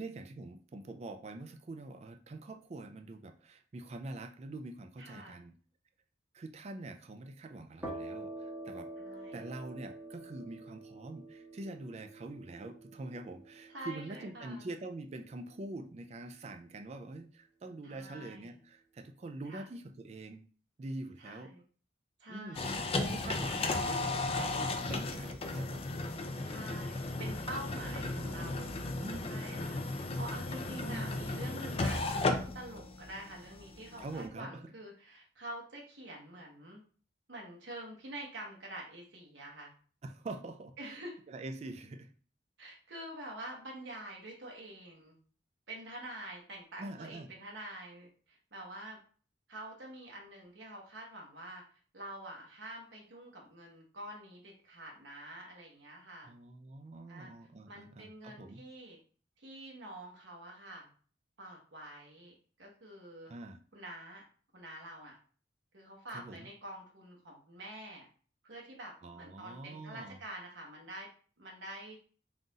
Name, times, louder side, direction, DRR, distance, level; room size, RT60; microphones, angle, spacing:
voice 1, 0.0-5.5 6.3-8.9 9.3-20.4 20.8-21.5 22.3-25.8 27.7-28.5 29.0-29.3 30.7-31.7 34.0-34.6 40.0-41.0 41.3-42.1 46.8-47.3 56.2-58.6 63.3-63.6 66.1-66.5 69.0-70.2, right 2 dB, 35° right, 7 dB, 0.4 m, -45 dB
voice 2, 5.0-5.4 9.0-9.5 13.7-14.7 17.8-18.6 19.5-19.7 21.2-21.6 22.2-22.9 26.4-28.8 29.2-36.8 37.3-39.7 40.8-41.2 42.6-45.2 45.7-49.0 49.5-51.6 51.9-56.3 57.1-57.3 57.7-59.0 59.4-60.9 61.4-62.3 62.6-63.3 63.7-64.2 64.5-65.2 65.7-68.1 68.4-71.1 71.4-72.0, right 1 dB, 75° right, -1 dB, 0.9 m, -47 dB
sound 1, 7.8-15.3, right 2 dB, 10° right, 0.9 m, -47 dB
sound 2, 22.5-34.3, left 2 dB, 30° left, 0.4 m, -35 dB
3.9 x 2.5 x 3.8 m, 0.42 s
head